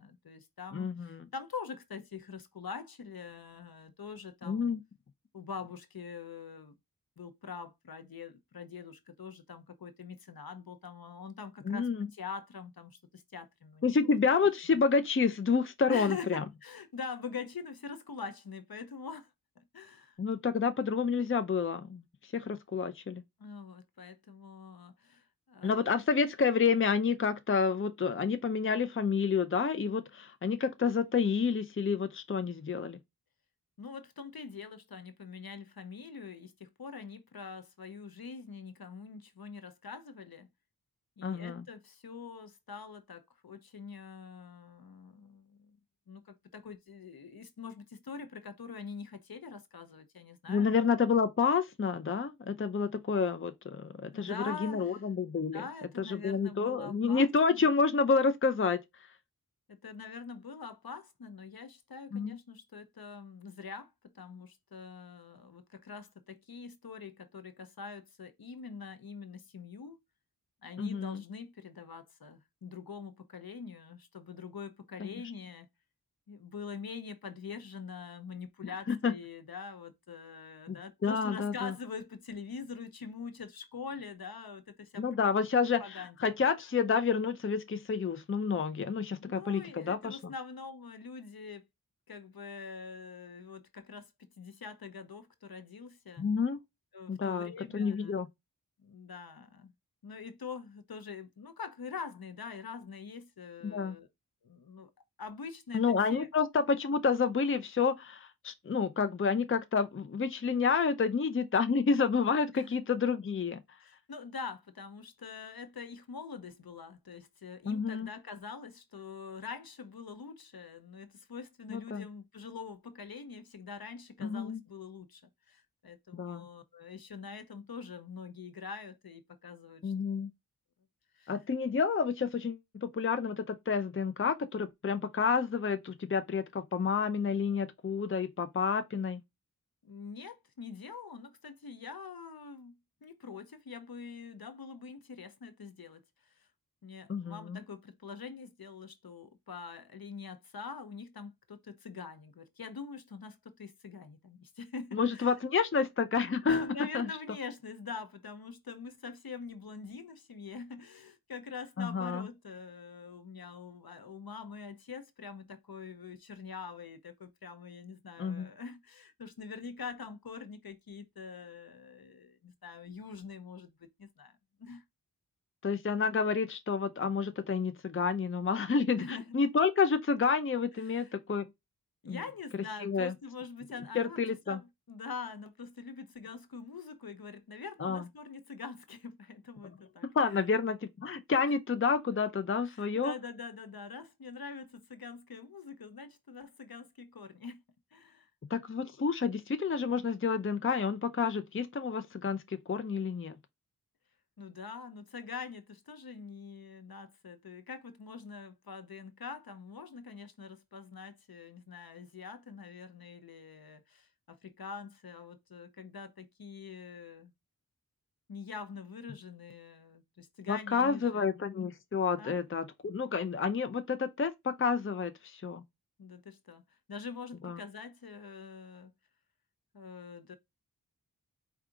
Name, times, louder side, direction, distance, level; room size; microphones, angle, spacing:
voice 1, 0.0-4.7 5.3-6.8 7.2-14.2 14.6-14.8 15.9-20.2 23.4-25.9 33.8-40.5 41.2-45.8 46.1-50.7 54.1-55.0 55.5-57.6 59.7-70.0 70.6-75.7 76.3-85.0 85.8-86.3 89.2-91.7 92.1-96.3 96.9-98.2 98.8-99.7 100.0-104.1 104.4-104.9 105.2-106.3 112.5-112.7 113.8-129.9 131.1-131.4 139.8-146.5 146.8-155.3 156.5-174.8 178.9-179.3 180.8-181.1 182.0-184.2 184.5-190.4 191.5-191.6 192.7-197.6 197.9-198.3 204.4-217.3 218.3-221.4 222.2-222.4 226.0-226.6 226.9-228.9 229.7-230.4, left 5 dB, 75° left, 0.7 m, -44 dB
voice 2, 0.7-1.3 4.4-4.8 11.6-12.1 13.8-16.4 20.2-22.0 22.3-23.2 25.6-33.0 41.2-41.6 50.5-55.6 56.0-58.8 62.1-62.4 70.8-71.2 75.0-75.1 78.9-79.1 80.7-81.7 85.0-90.2 96.2-96.6 97.1-98.3 103.6-104.0 105.7-113.6 117.7-118.1 121.7-122.0 124.2-124.6 126.1-126.5 129.8-130.3 131.3-139.2 147.1-147.6 154.9-156.7 156.9-157.1 161.8-162.3 168.2-168.5 175.6-181.5 182.1-182.2 182.8-183.1 183.9-184.6 187.8-188.0 190.1-193.1 198.5-203.4 220.5-225.6 227.4-227.6, left 5 dB, 35° left, 0.5 m, -29 dB
4.6 x 2.4 x 3.7 m
wide cardioid pair, 60°, 37 cm